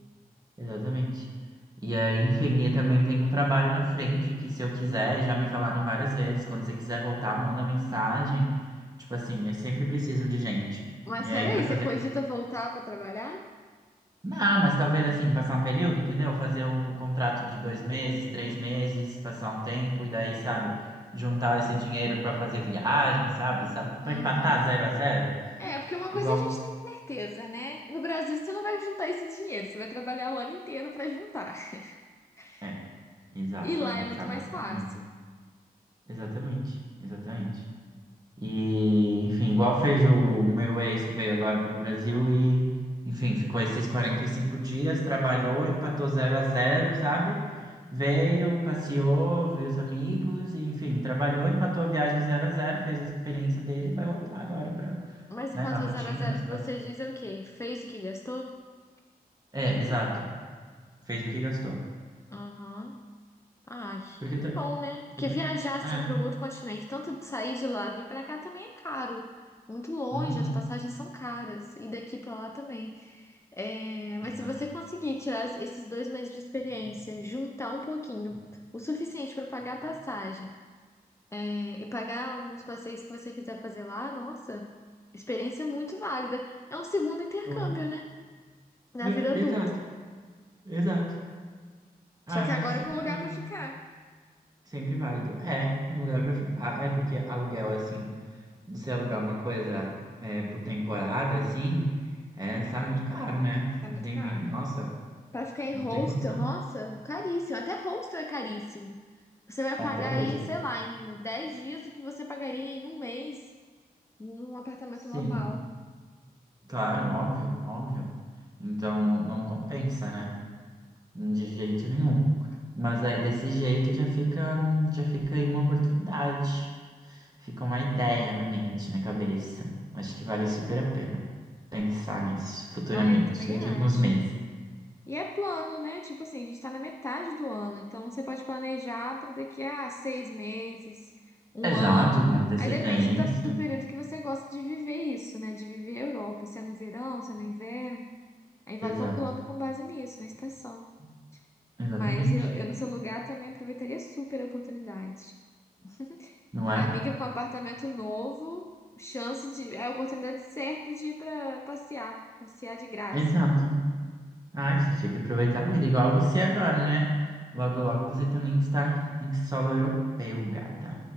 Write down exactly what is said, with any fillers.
Exatamente. E aí, enfim, eu também tenho um trabalho na frente que se eu quiser, já me falaram várias vezes, quando você quiser voltar, manda mensagem. Tipo assim, eu sempre preciso de gente. Mas E aí, peraí, pra você fazer. cogita voltar pra trabalhar? Não, mas talvez assim, passar um período, entendeu? Fazer um contrato de dois meses, três meses, passar um tempo e daí, sabe, juntar esse dinheiro pra fazer viagem, sabe? Sabe? Pra empatar zero a zero. É, porque uma coisa a Igual. gente tem certeza, né? No Brasil você não vai juntar esse dinheiro, você vai trabalhar o ano inteiro pra juntar. É, E exato, lá é muito mais acaba. Hum. fácil. Exatamente, exatamente. E, enfim, igual fez o, o meu ex que veio agora pro Brasil e, enfim, ficou esses quarenta e cinco dias, trabalhou, empatou zero a zero, sabe? Veio, passeou, viu os amigos, e, enfim, trabalhou, empatou a viagem zero a zero, fez a experiência dele e vai voltar agora pra, Mas né, pra empatou zero a rotina, zero que você diz é o quê? Fez o que gastou? é, exato. Fez o que gastou. Aham. Ai, Porque, que tá- bom, né? Porque porque, viajar assim para um é, outro continente, tanto de sair de lá e vir pra cá também é caro. Muito longe, as uhum, passagens são caras. E daqui pra lá também. É, mas se você exato. conseguir tirar esses dois meses de experiência, juntar um pouquinho, o suficiente para pagar a passagem, é, e pagar uns passeios que você quiser fazer lá, nossa, experiência muito válida. É um segundo intercâmbio, Porra. né? Na vida É, adulta. exato, exato. Só Ah, que agora com mas lugar pra ficar. sempre válido. É, um lugar pra ficar. É porque aluguel, assim, você alugar uma coisa é, por temporada, assim, é, sai muito caro, né? Tá Não muito tem, caro. nossa, Pra ficar em não tem hostel, condição. nossa, caríssimo. Até hostel é caríssimo. Você vai Até pagar aí, sei hoje. lá, em dez dias o que você pagaria em um mês num apartamento Sim, normal. claro, óbvio, óbvio. Então não compensa, né? De jeito nenhum. Mas aí desse jeito já fica, já fica aí uma oportunidade. Fica uma ideia na mente, na cabeça. Acho que vale super a pena pensar nisso Ah, eu futuramente, também daqui a alguns acho. meses. E é plano, né? Tipo assim, a gente tá na metade do ano, então você pode planejar para daqui a seis meses, um Exato, com ano. Aí depende da- do antecedência. período que você gosta de viver isso, né? De viver a Europa, se é no verão, se é no inverno. Aí vai Exato. calculando com base nisso, na estação. Mas eu, Exatamente. eu no seu lugar também aproveitaria super a oportunidade. Não Uma é? amiga com apartamento novo, chance de. É a oportunidade certa de ir pra passear, passear de graça. Exato. Ah, você tinha que aproveitar muito, igual você agora, né? Logo, logo você também está em solo europeu, gata.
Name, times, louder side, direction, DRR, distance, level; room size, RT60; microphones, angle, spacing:
voice 1, 0.6-1.3 1.8-8.5 9.1-10.9 11.2-11.9 14.2-20.7 21.1-25.3 26.1-26.4 32.6-32.8 33.3-33.9 34.2-34.8 36.1-37.6 38.4-42.7 43.1-47.6 47.9-55.0 55.5-56.6 59.5-60.3 61.1-61.8 64.2-64.5 65.2-65.3 65.8-66.1 70.1-70.6 74.4-74.6 87.5-87.7 89.0-89.7 90.7-91.1 92.3-92.6 93.0-93.4 94.7-98.1 98.7-99.9 100.2-101.9 102.4-104.9 105.7-106.4 109.8-110.3 115.1-115.5 116.7-118.1 118.6-120.3 121.1-122.3 122.8-126.7 127.1-131.2 131.7-134.2 141.6-143.6 148.8-149.2 151.0-151.1 151.8-152.4 156.5-156.9 163.1-163.7 164.5-167.1 167.5-171.0, equal, 25° right, -2 dB, 1.7 m, -28 dB
voice 2, 11.1-13.5 24.0-24.7 25.6-32.0 32.4-32.8 33.6-35.1 55.3-58.6 62.3-63.0 63.7-64.2 64.6-69.3 69.7-78.5 78.7-80.5 81.3-84.8 85.1-88.1 88.9-89.7 92.3-93.8 102.6-103.0 103.8-104.6 105.3-109.1 109.5-113.5 114.2-115.6 122.9-123.3 132.1-132.3 132.9-134.2 135.1-141.1 141.5-142.2 142.6-148.2 148.7-150.9 151.3-151.4 151.9-155.3 155.8-156.4 156.7-158.7 159.0-163.4, left 1 dB, 15° left, 2 dB, 0.5 m, -35 dB
9.3 x 5.5 x 3.0 m, 1.5 s
cardioid pair, 50°, 16 cm